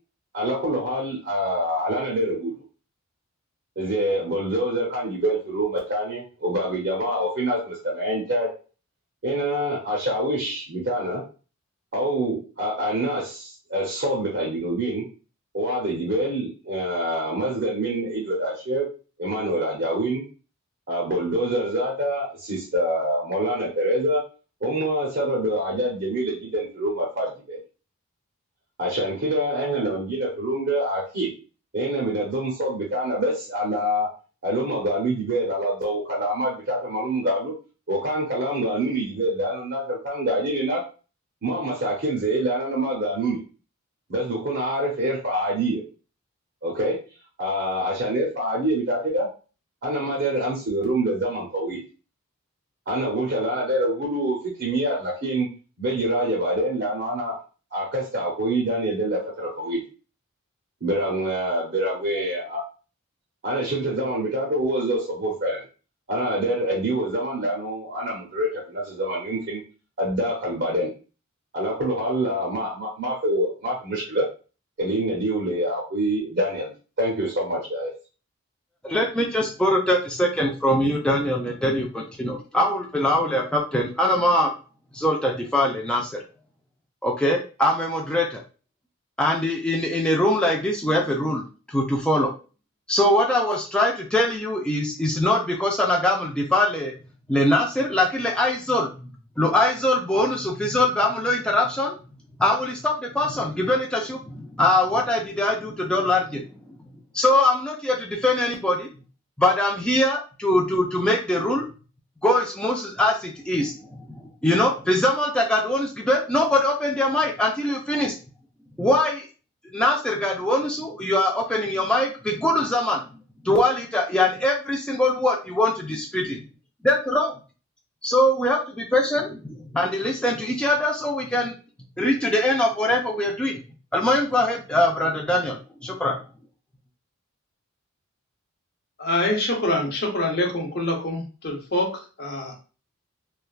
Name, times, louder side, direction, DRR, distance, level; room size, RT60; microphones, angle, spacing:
voice 1, 0.3-2.5 3.8-8.5 9.2-11.2 11.9-15.0 15.5-18.9 19.2-20.3 20.9-24.2 24.6-27.6 28.8-31.3 31.7-34.1 34.4-37.5 37.9-40.8 41.4-43.4 44.1-45.8 46.6-47.0 47.4-49.3 49.8-51.8 52.9-55.5 55.8-57.4 57.7-59.8 60.8-62.6 63.4-65.7 66.1-69.6 70.0-70.9 71.5-74.3 74.8-77.9, right 1 dB, 50° right, -2 dB, 0.7 m, -25 dB
voice 2, 78.8-84.5 84.9-86.2 87.0-88.4 89.2-91.4 91.7-92.3 92.9-96.9 97.3-99.1 99.4-101.9 102.4-106.5 107.1-108.9 109.4-111.7 112.2-118.2 118.8-119.3 119.7-123.0 123.4-126.4 126.8-127.3 128.0-131.5 132.0-133.6 133.9-136.2, left 1 dB, 5° left, -1 dB, 0.3 m, -22 dB
voice 3, 139.0-141.9 142.2-142.5, left 1 dB, 45° left, 1 dB, 0.7 m, -25 dB
3.2 x 2.3 x 2.4 m, 0.35 s
head